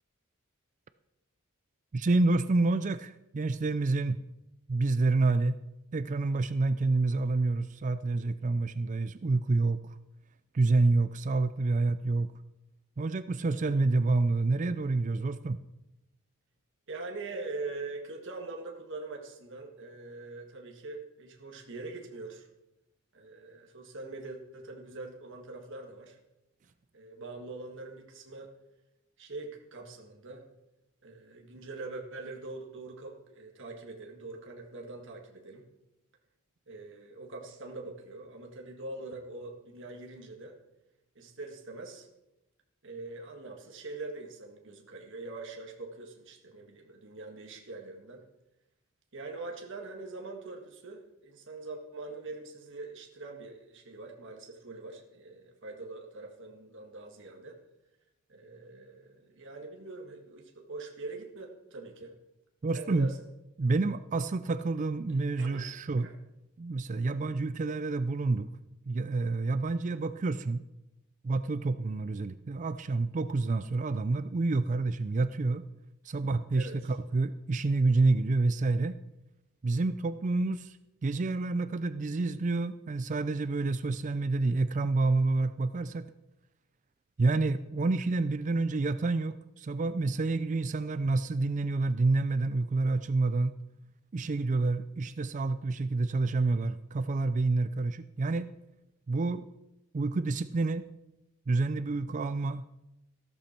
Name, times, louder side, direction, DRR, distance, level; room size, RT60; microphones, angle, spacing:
voice 1, 1.9-4.2 4.7-5.5 5.9-10.0 10.5-12.3 13.0-15.6 62.6-63.1 63.6-66.1 66.6-68.5 68.9-70.6 71.2-75.6 76.0-79.0 79.6-80.8 81.0-86.1 87.2-93.6 94.1-98.5 99.1-99.4 99.9-100.8 101.5-102.6, right 3 dB, 35° right, 13 dB, 0.4 m, -28 dB
voice 2, 16.9-22.5 23.1-26.2 26.9-28.5 29.2-30.5 31.0-35.6 36.7-40.6 41.2-42.1 42.8-48.2 49.1-57.6 58.3-62.2 62.7-63.2 65.4-66.1 67.1-67.3 76.5-76.9, right 3 dB, 60° right, 2 dB, 1.9 m, -43 dB
14.5 x 13.0 x 4.4 m, 0.93 s
head